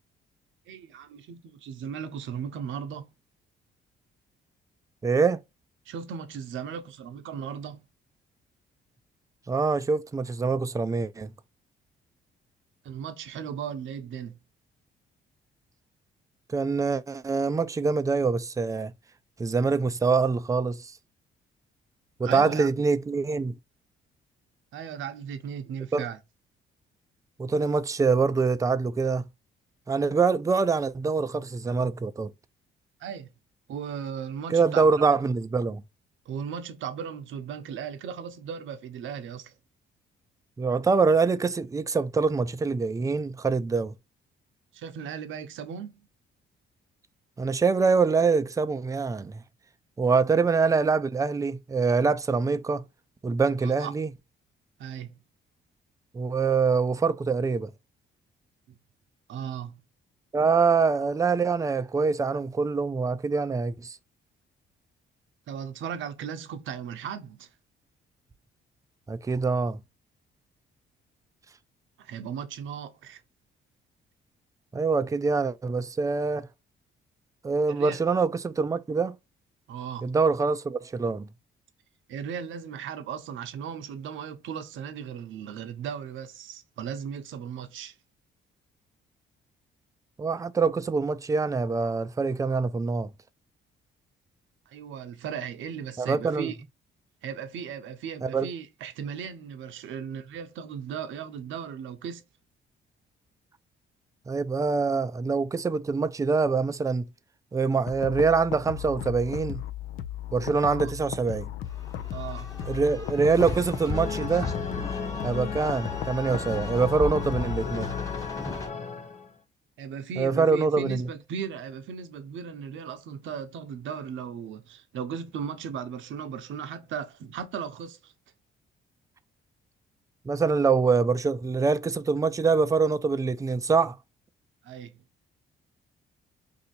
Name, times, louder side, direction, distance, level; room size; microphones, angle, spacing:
voice 1, 0.7-3.1 5.9-7.8 12.8-14.4 22.2-22.7 24.7-26.2 33.0-33.3 33.7-35.1 36.3-39.5 44.7-46.0 53.6-53.9 54.8-55.1 58.7-58.8 59.3-59.7 65.5-67.5 72.0-73.2 77.7-78.0 79.7-80.1 82.1-87.9 94.7-96.6 97.2-102.2 110.7-110.9 112.1-112.6 115.1-115.2 119.8-128.1 134.6-134.9, right 7 dB, 75° right, 0.7 m, -36 dB
voice 2, 5.0-5.4 9.5-11.3 16.5-18.9 19.4-20.9 22.2-23.6 25.9-26.1 27.4-29.3 29.9-32.3 34.5-35.8 40.6-43.9 47.4-49.4 50.0-52.9 53.2-54.1 56.1-57.7 60.3-64.0 69.1-69.8 74.7-76.5 77.4-79.2 80.0-81.3 90.2-93.1 96.0-96.5 98.2-98.5 104.3-107.1 107.5-109.6 110.3-111.5 112.6-114.5 115.2-117.9 120.2-121.1 130.3-134.0, right 4 dB, 15° right, 0.4 m, -24 dB
sound 1, 107.9-118.3, left 11 dB, 85° left, 0.5 m, -36 dB
sound 2, 111.7-118.7, left 2 dB, 15° left, 1.1 m, -37 dB
sound 3, 113.9-119.3, left 5 dB, 35° left, 0.7 m, -36 dB
2.7 x 2.6 x 4.1 m
cardioid pair, 90°, 20 cm